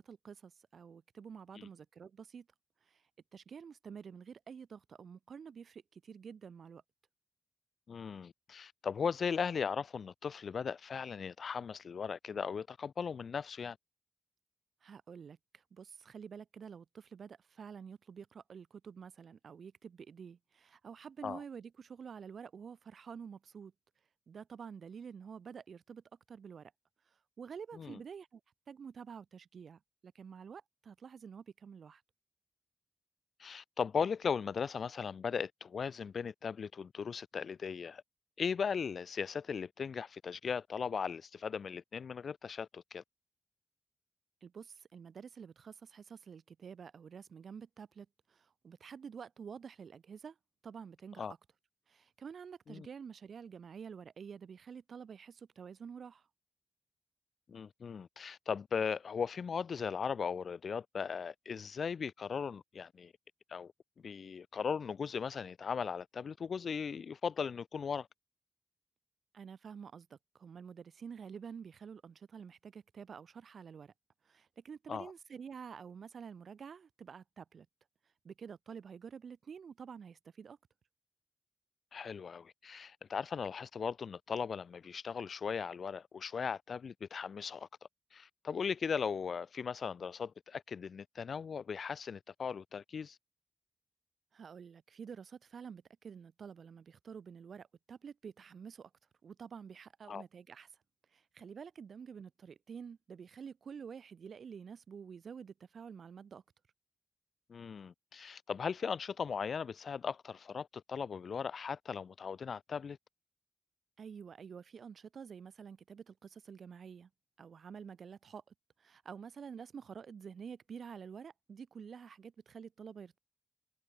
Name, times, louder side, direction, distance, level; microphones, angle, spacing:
voice 1, 0.0-2.5 2.8-3.0 3.3-6.8 14.8-23.7 24.3-26.7 27.1-28.4 28.7-32.0 44.4-50.4 50.6-51.4 51.9-56.3 69.3-73.9 74.2-77.7 78.2-80.6 94.3-98.9 99.2-100.7 101.1-106.4 114.0-117.1 117.4-123.2, right 6 dB, 75° right, 4.9 m, -49 dB
voice 2, 7.9-13.8 21.2-21.4 27.8-28.0 33.4-38.0 38.4-43.0 51.2-51.3 52.7-52.9 57.5-63.1 63.5-63.7 64.0-68.1 74.9-75.1 81.9-87.7 88.1-93.2 100.1-100.2 107.5-113.0, left 6 dB, 65° left, 0.5 m, -38 dB
wide cardioid pair, 170°, 0 cm